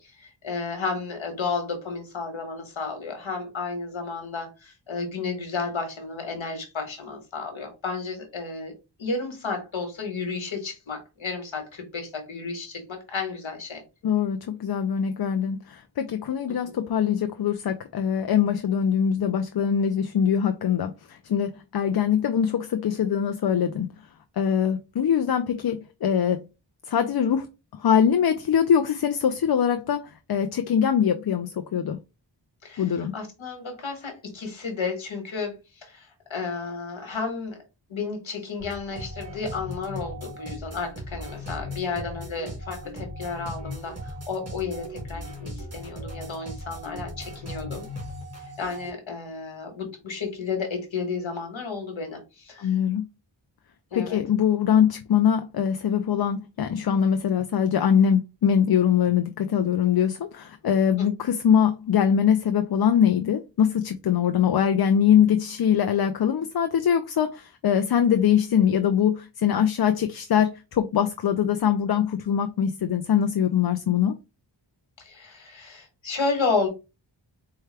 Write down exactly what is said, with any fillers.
Eee, hem, eee, doğal dopamin salgılamanı sağlıyor hem aynı zamanda, eee, güne güzel başlamanı ve enerjik başlamanı sağlıyor. Bence, eee, yarım saat de olsa yürüyüşe çıkmak, yarım saat, kırk beş dakika yürüyüşe çıkmak en güzel şey. Doğru, çok güzel bir örnek verdin. Peki, konuyu Hı biraz hı. toparlayacak olursak, eee, en başa döndüğümüzde başkalarının ne düşündüğü hakkında. Şimdi ergenlikte bunu çok sık yaşadığını söyledin. Eee, bu yüzden peki, eee, sadece ruh hâlini mi etkiliyordu yoksa seni sosyal olarak da, eee, çekingen bir yapıya mı sokuyordu bu durum? Aslına bakarsan ikisi de çünkü, eee, hem beni çekingenleştirdiği anlar oldu bu yüzden. Artık, hani, mesela bir yerden öyle farklı tepkiler aldığımda o o yere tekrar gitmek istemiyordum ya da o insanlardan çekiniyordum. Yani, eee, bu bu şekilde de etkilediği zamanlar oldu beni. Anlıyorum. Peki, Evet. buradan çıkmana, eee, sebep olan, yani, şu anda mesela sadece annemin yorumlarını dikkate alıyorum diyorsun. Eee, Hı. bu kısma gelmene sebep olan neydi? Nasıl çıktın oradan? O ergenliğin geçişiyle alakalı mı sadece yoksa, eee, sen de değiştin mi ya da bu seni aşağı çekişler çok baskıladı da sen buradan kurtulmak mı istedin? Sen nasıl yorumlarsın bunu? Şöyle oldu.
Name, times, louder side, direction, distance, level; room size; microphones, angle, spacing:
voice 1, 0.0-8.7 9.0-13.8 32.6-37.6 37.9-47.9 48.4-52.8 53.9-54.2 61.0-61.1 75.0-76.7, left 4 dB, 85° left, 1.3 m, -32 dB
voice 2, 14.0-23.9 24.4-26.4 26.9-27.5 27.8-32.0 32.8-33.1 52.6-53.0 53.9-74.2, left 8 dB, 55° left, 0.5 m, -23 dB
sound 1, 38.6-48.9, equal, 30° right, 1.6 m, -38 dB
4.4 x 2.3 x 3.3 m
cardioid pair, 45°, 46 cm